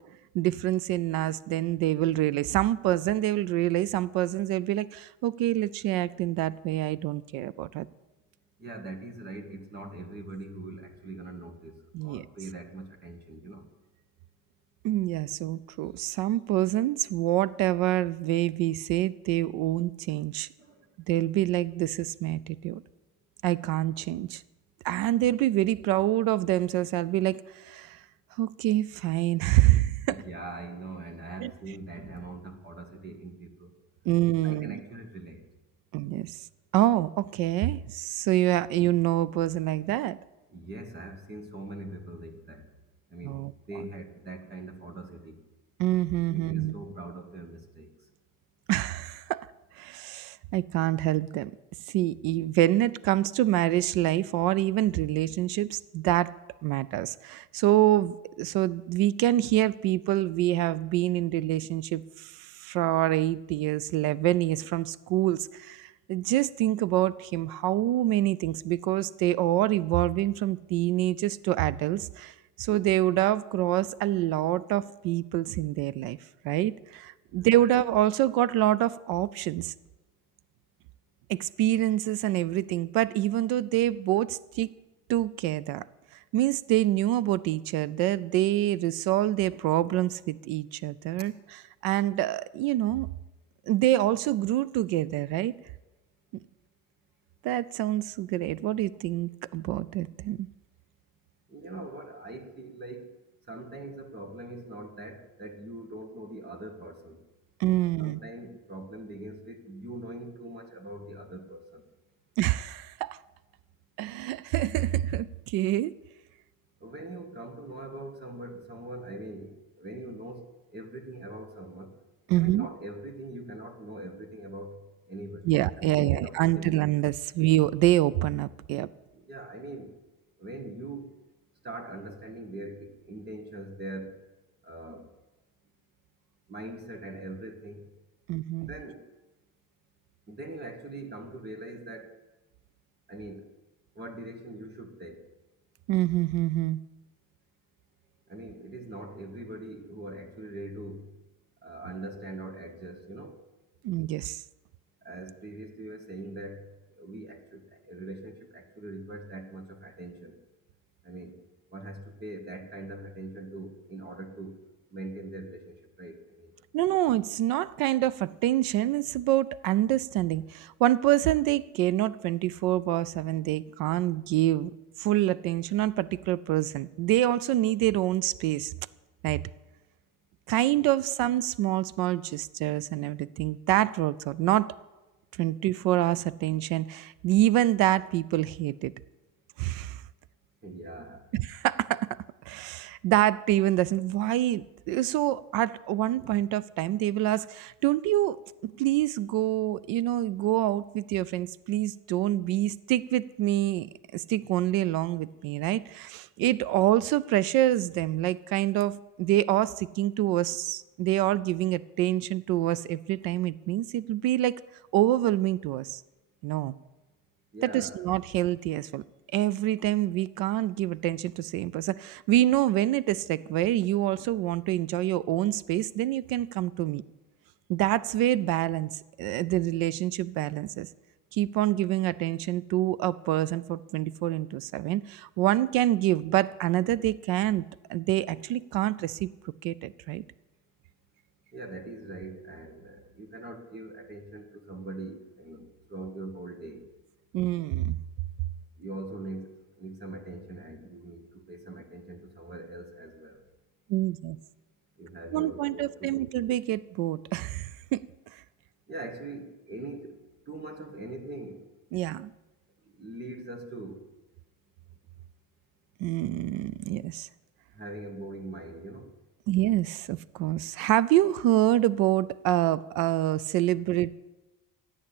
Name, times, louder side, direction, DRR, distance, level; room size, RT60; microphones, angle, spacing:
voice 1, 0.3-7.9 11.9-12.2 14.8-20.5 21.1-22.8 23.4-24.4 24.8-28.0 28.4-30.1 31.4-31.5 34.1-34.8 35.9-36.4 36.7-40.2 43.2-43.5 45.8-46.7 48.7-49.5 49.8-51.5 51.9-56.3 56.6-76.2 76.4-79.7 81.3-84.7 85.1-85.8 86.3-91.3 91.8-93.1 93.7-95.5 97.4-100.5 107.6-108.2 112.4-113.2 114.0-115.9 122.3-122.7 125.5-128.9 138.3-138.7 145.9-146.8 153.8-154.4 166.7-174.7 175.0-178.7 179.2-179.4 180.5-184.7 185.4-188.9 189.6-190.0 191.3-192.2 192.5-203.9 204.1-214.5 214.9-216.0 216.4-216.7 217.6-219.0 219.3-227.0 227.7-230.9 231.3-237.6 237.9-240.2 247.3-248.0 253.9-254.4 255.3-258.0 258.3-258.4 261.9-262.3 266.0-267.3 269.5-274.2, right 14 dB, 80° right, 20 dB, 0.5 m, -26 dB
voice 2, 8.6-13.7 20.6-20.9 30.1-33.7 34.4-35.4 40.5-42.7 43.1-45.4 46.3-47.9 77.3-77.5 101.5-103.1 103.5-107.2 107.8-111.9 116.8-122.0 122.3-124.8 125.1-126.8 129.1-130.0 130.4-131.1 131.6-134.2 134.6-135.1 136.5-137.9 138.6-139.0 140.3-142.2 143.1-143.5 144.0-145.3 148.3-151.1 151.6-153.4 155.0-156.7 156.9-160.4 161.0-161.4 161.7-164.6 164.9-166.5 180.7-180.9 190.6-191.2 217.5-218.0 241.5-246.8 248.8-253.4 255.0-256.3 258.9-260.2 260.5-261.7 262.9-264.0 267.7-269.1, right 2 dB, 30° right, 6 dB, 2.0 m, -42 dB
14.0 x 9.9 x 8.6 m, 1.1 s
cardioid pair, 155°, 35 cm